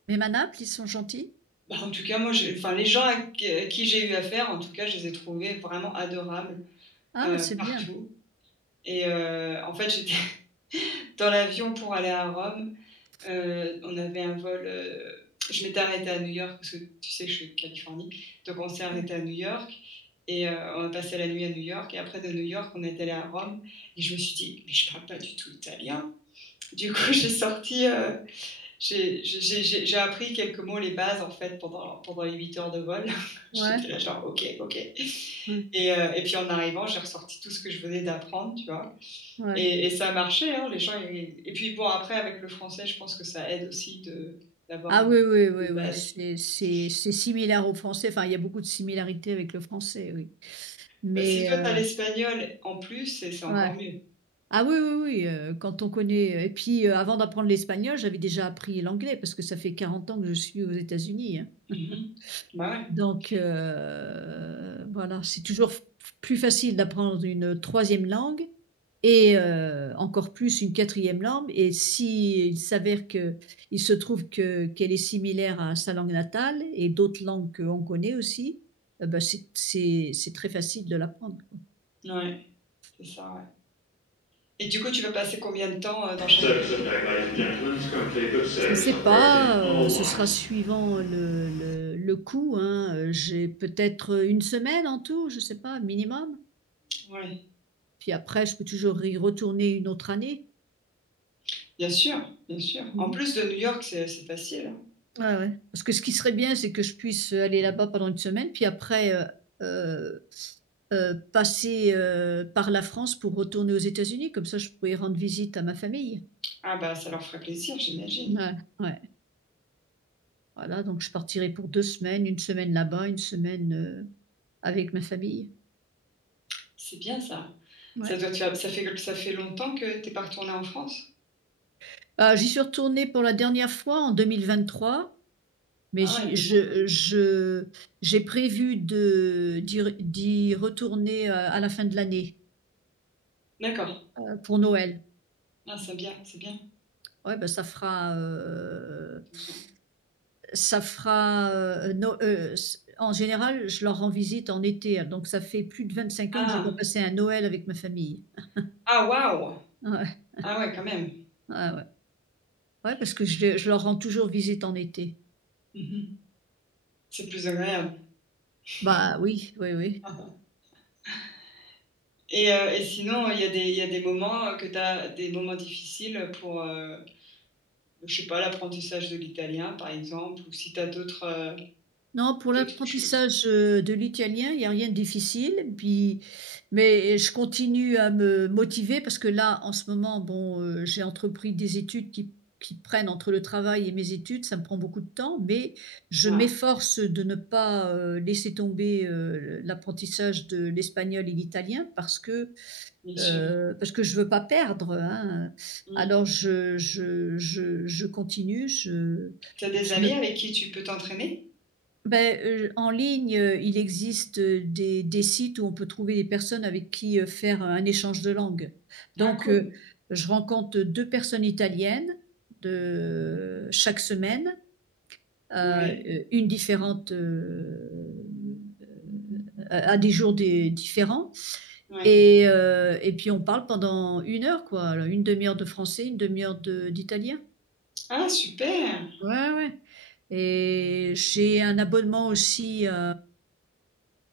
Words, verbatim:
Même à Naples, ils sont gentils? Bah, en tout cas, moi, je enfin, les gens à q à qui j'ai eu affaire, en tout cas, je les ai trouvés vraiment adorables, Ah bah, heu, c'est bien. partout et heu, en fait, j'étais dans l'avion pour aller à Rome, heu, on avait un vol, heu je m'étais arrêtée à New York parce que tu sais, je suis de Californie, donc on s'est Mmh. arrêtés à New York et heu, on a passé la nuit à New York et après de New York, on est allés à Rome et je me suis dit: «Mais je parle pas du tout italien». Du coup, j'ai sorti, heu, j'ai j'ai j'ai j'ai j'ai appris quelques mots, les bases, en fait, pendant pendant les huit heures de vol. Ouais. J'étais là genre: «OK, OK» Mmh. et heu et puis en arrivant, j'ai ressorti tout ce que je venais d'apprendre, tu vois? Ouais. Et et ça a marché, hein, les gens ils et puis bon, après avec le français, je pense que ça aide aussi de d'avoir Ah un oui, oui, oui, une oui, base. c'est c'est c'est similaire au français, enfin, il y a beaucoup de similarités avec le français, oui. Bah, si Mais toi, tu as heu l'espagnol en plus, c'est c'est Ouais. encore mieux. Ah oui, oui, oui, heu, quand on connaît et puis, heu, avant d'apprendre l'espagnol, j'avais déjà appris l'anglais parce que ça fait quarante ans que je suis aux États-Unis, hein. Mmh mh. Bah, ouais. Donc heu, voilà, c'est toujours f f plus facile d'apprendre une troisième langue et heu, encore plus une quatrième langue et s'il s'avère qu'il se trouve que qu'elle est similaire à sa langue natale et d'autres langues qu'on connaît aussi, et bah, c'est c'est c'est très facile de l'apprendre, quoi. Ouais, c'est ça, ouais. Et du coup, tu vas passer combien de temps, heu, dans chaque So sit pays? back, ladies and gentlemen, it's complete good Je service sais operating pas, heu, ce sera all-wise. suivant le le le coût, hein, heu, j'ai peut-être, heu, une semaine en tout, je sais pas, minimum. Ouais. Puis après, je peux toujours y retourner une autre année. Bien sûr, bien sûr. Mmh En mh. plus de New York, c'est c'est facile, hein. Ouais, ouais. Parce que ce qui serait bien, c'est que je puisse, heu, aller là-bas pendant une semaine, puis après, heu heu heu, passer, heu, par la France pour retourner aux États-Unis. Comme ça, je pourrais rendre visite à ma famille. Ah bah, ça leur ferait plaisir, j'imagine. Ouais, ouais. Voilà, donc je partirai pour deux semaines, une semaine là-bas, une semaine, heu, avec ma famille. C'est bien ça. Ça Ouais. doit te faire ça fait ça fait longtemps que tu es pas retournée en France? Ah, j'y suis retournée pour la dernière fois en deux mille vingt-trois, mais Ah ouais, j'y déjà. je je j'ai prévu de d'y re d'y retourner, heu, à la fin de l'année. D'accord. Heu, pour Noël. Ah, c'est bien, c'est bien. Ouais, bah, ça fera, heu ça fera, heu, No heu, s en général, je leur rends visite en été, hein, donc ça fait plus de vingt-cinq ans que j'ai pas Ah! passé un Noël avec ma famille. Ah waouh! Ouais. Ah ouais, quand même. Ouais, ouais. Ouais, parce que je je leur rends toujours visite en été. Mmh mh. C'est plus agréable. Bah, oui, oui, oui. Et heu et sinon, il y a des il y a des moments que tu as des moments difficiles pour, heu, je sais pas, l'apprentissage de l'italien, par exemple, ou si tu as d'autres, heu, Non, pour d'autres choses? l'apprentissage, heu, de l'italien, il y a rien de difficile, puis mais je continue à me motiver parce que là, en ce moment, bon, heu, j'ai entrepris des études qui qui prennent entre le travail et mes études, ça me prend beaucoup de temps, mais je Ah. m'efforce de ne pas, heu, laisser tomber, heu, l'apprentissage de l'espagnol et l'italien parce que, Bien sûr. heu, parce que je veux pas perdre, hein, Mmh. alors je je je je continue, je Tu as des je amis me avec qui tu peux t'entraîner? Beh, heu, en ligne, heu, il existe, heu, des des sites où on peut trouver des personnes avec qui, heu, faire un échange de langue. Ah Donc heu, cool. je rencontre deux personnes italiennes de chaque semaine, heu Ouais. heu, une différente, heu heu, à à des jours des différents Ouais. et heu et puis on parle pendant une heure quoi, alors une demi heure de français, une demi heure de d'italien. Ah super! Ouais, ouais et j'ai un abonnement aussi, heu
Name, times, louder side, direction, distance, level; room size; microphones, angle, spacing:
voice 1, 0.1-1.3 7.1-7.9 18.9-19.1 33.5-33.8 35.5-35.6 39.4-39.7 44.9-51.8 53.5-53.8 54.5-62.4 62.9-65.8 66.2-68.5 69.0-73.4 73.7-78.5 79.0-81.6 87.7-88.2 88.7-96.4 98.0-100.4 102.9-103.1 105.2-109.3 109.6-110.5 110.9-116.2 118.3-119.0 120.6-124.1 124.6-125.5 128.0-128.1 131.8-135.1 135.9-142.3 144.2-145.0 147.2-149.7 150.5-158.7 159.8-160.5 161.5-161.8 162.8-165.1 168.8-170.0 182.1-192.3 192.6-202.9 203.2-209.5 210.0-210.1 212.0-219.7 220.1-222.2 222.6-224.6 225.5-237.4 239.2-243.1, right 5 dB, 60° right, 0.5 m, -26 dB
voice 2, 1.7-6.9 7.2-8.0 8.8-10.3 10.7-15.1 15.5-20.0 20.3-26.0 26.3-37.1 37.4-44.4 44.7-45.1 45.7-46.1 46.7-46.9 51.2-53.9 61.7-62.0 62.5-62.8 63.3-63.4 82.0-82.4 83.0-83.4 84.6-86.7 96.9-97.4 101.5-104.8 116.6-118.4 126.8-131.0 136.0-136.5 143.6-144.0 145.7-146.6 149.3-149.6 156.3-156.7 158.9-159.6 160.4-161.1 165.7-166.0 167.1-168.0 168.6-169.0 170.0-170.3 171.0-171.7 172.3-177.4 178.0-181.6 182.8-183.2 196.2-196.4 203.0-203.4 205.9-206.0 209.6-211.3 219.2-219.6 225.6-226.0 231.9-232.1 238.1-239.2, left 1 dB, ahead, 5.6 m, -30 dB
Human voice / Subway metro underground, 86.2-91.7, left 2 dB, 35° left, 1.9 m, -28 dB
12.0 x 4.9 x 5.6 m
head